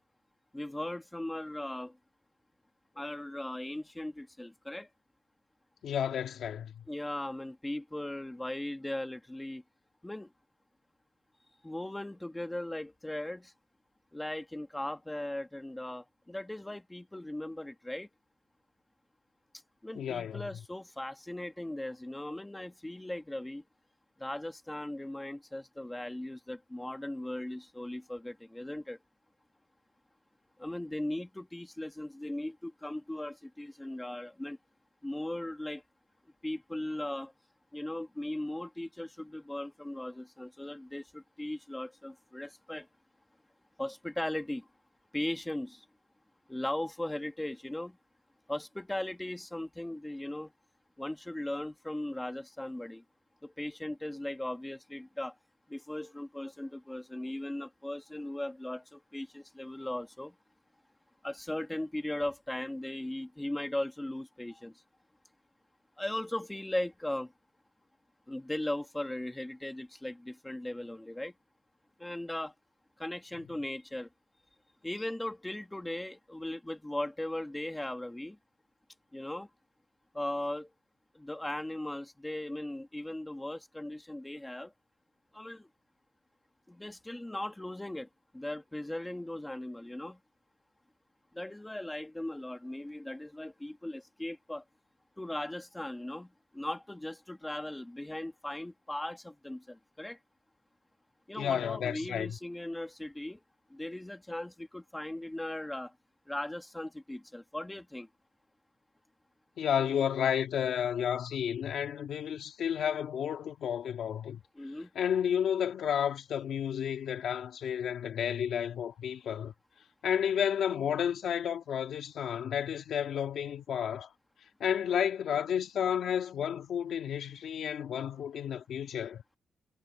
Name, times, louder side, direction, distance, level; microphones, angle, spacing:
voice 1, 0.5-2.0 2.9-4.9 6.9-9.6 10.0-10.3 11.6-13.5 14.1-18.1 19.8-23.6 24.2-29.0 30.6-34.6 35.0-35.8 36.4-37.3 37.7-42.9 43.8-44.7 45.1-45.8 46.5-48.0 48.5-50.5 51.0-53.0 53.4-55.4 55.7-60.3 61.2-64.8 66.0-67.3 68.3-71.3 72.0-72.5 73.0-74.1 74.8-78.4 79.1-79.5 80.1-80.7 81.1-84.7 85.3-85.7 86.7-90.2 91.3-94.6 95.2-100.2 101.3-103.4 103.7-105.9 106.3-108.1 114.5-114.9, left 1 dB, 10° left, 1.6 m, -38 dB
voice 2, 5.8-6.8 20.0-20.5 101.4-102.4 109.6-114.4 114.9-119.5 120.0-124.1 124.6-129.2, left 9 dB, 75° left, 2.7 m, -31 dB
wide cardioid pair, 175°, 0 cm